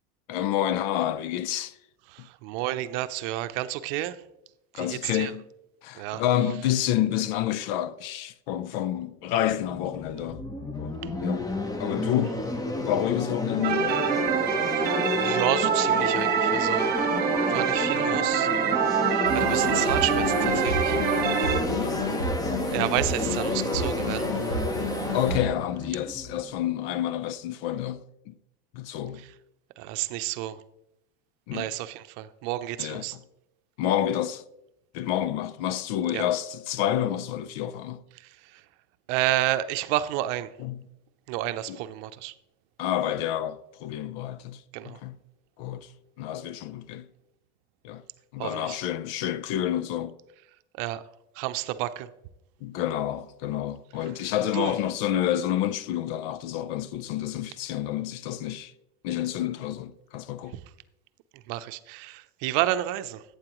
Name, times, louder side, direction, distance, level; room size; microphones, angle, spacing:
voice 1, 0.3-1.7 2.2-2.3 4.7-5.4 5.8-10.4 10.8-11.4 11.8-12.4 12.8-14.1 21.7-22.2 25.1-28.3 28.7-29.2 31.5-31.7 32.8-33.2 33.8-34.4 34.9-38.0 40.6-40.8 41.7-41.8 42.8-45.2 45.6-45.9 46.2-47.1 47.8-48.0 48.3-50.2 52.6-58.7 59.0-60.6, left 11 dB, 65° left, 0.6 m, -29 dB
voice 2, 2.1-4.2 4.7-5.3 5.9-6.2 14.6-17.0 17.5-18.5 19.3-21.0 22.7-24.3 29.2-29.3 29.8-30.6 31.5-33.2 36.1-36.3 38.2-38.6 39.1-40.5 41.3-42.3 44.7-45.0 48.4-48.8 50.8-51.0 51.4-52.1 54.5-54.8 61.5-63.2, right 15 dB, 60° right, 0.7 m, -30 dB
sound 1, 9.4-27.1, left 2 dB, 10° left, 0.8 m, -31 dB
sound 2, 13.6-21.6, right 7 dB, 30° right, 1.1 m, -25 dB
sound 3, 19.2-25.4, left 1 dB, 80° left, 4.0 m, -31 dB
11.5 x 8.7 x 3.0 m
supercardioid pair, 130°, 32 cm